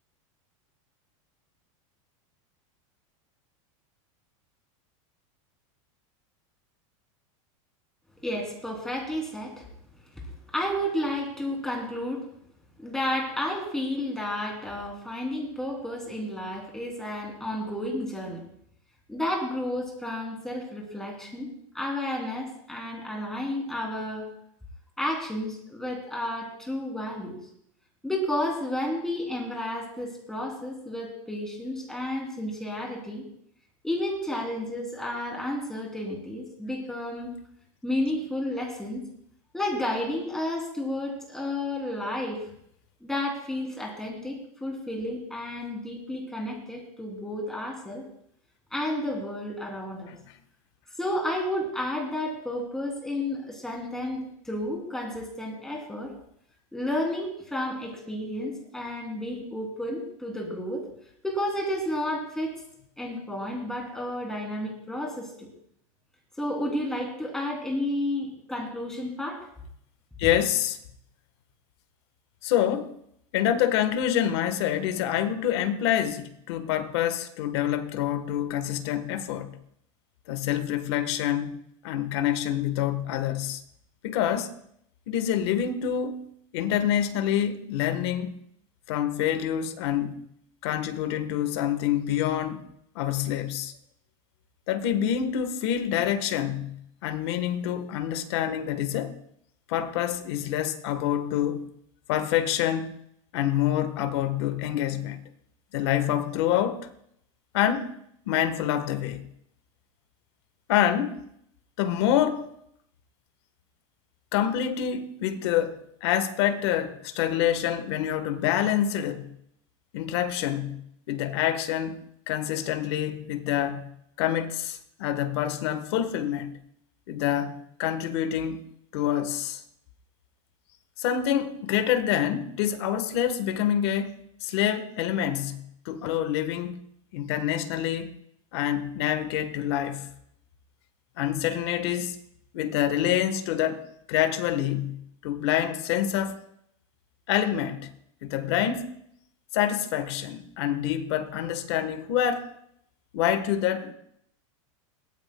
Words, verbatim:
Yes, perfectly said. I would like to conclude that I feel that uh, finding purpose in life is an ongoing journey that grows from self reflection, awareness, and aligning our actions with our true values. Because when we embrace this process with patience and sincerity, even challenges or uncertainties become meaningful lessons like guiding us towards a life that feels authentic, fulfilling, and deeply connected to both ourselves and the world around us. So I would add that purpose in strengthened through consistent effort, learning from experience and being open to the growth because it is not fixed endpoint but a dynamic process too. So would you like to add any conclusion part? Yes. So, end of the conclusion, my side is I would to emphasize to purpose to develop through to consistent effort, the self-reflection and connection without others, because it is a living to internationally learning from failures and contributing to something beyond our slaves. That we being to feel direction and meaning to understanding that is a purpose is less about to perfection and more about to engagement the life of throughout and mindful of the way and the more completely with the aspect uh, strugglation when you have to balance it interruption with the action consistently with the commits and the personal fulfillment with the contributing to us something greater than it is our slaves becoming a slave elements to allow living internationally and navigate to life uncertainties with the reliance to that gradually to blind sense of alignment with the brain's satisfaction and deeper understanding who are why to that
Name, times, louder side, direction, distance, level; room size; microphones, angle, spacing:
voice 1, 8.2-9.6 10.2-12.2 12.8-18.5 19.1-24.3 25.0-27.4 28.0-33.3 33.8-37.3 37.8-39.0 39.5-42.4 43.0-48.0 48.7-50.1 51.0-56.1 56.7-60.8 61.2-62.5 63.0-65.5 66.4-69.4, left 1 dB, 5° left, 2.9 m, -31 dB
voice 2, 70.2-70.8 72.4-72.9 73.3-79.6 80.3-81.6 81.8-83.6 84.0-84.5 85.1-86.3 86.5-88.3 88.9-90.2 90.6-92.6 92.9-93.7 94.7-99.2 99.7-101.6 102.1-102.9 103.3-105.2 105.7-106.9 107.5-107.9 108.3-109.2 110.7-111.2 111.8-112.5 114.3-115.7 116.0-119.3 119.9-122.0 122.3-123.9 124.2-126.5 127.1-128.6 128.9-129.6 131.0-136.8 137.1-138.1 138.5-140.1 141.2-142.2 142.5-143.8 144.1-146.4 147.3-147.9 148.2-148.9 149.5-152.5 153.1-153.9, left 10 dB, 50° left, 1.3 m, -27 dB
21.5 x 16.5 x 2.2 m
supercardioid pair, 170°, 17 cm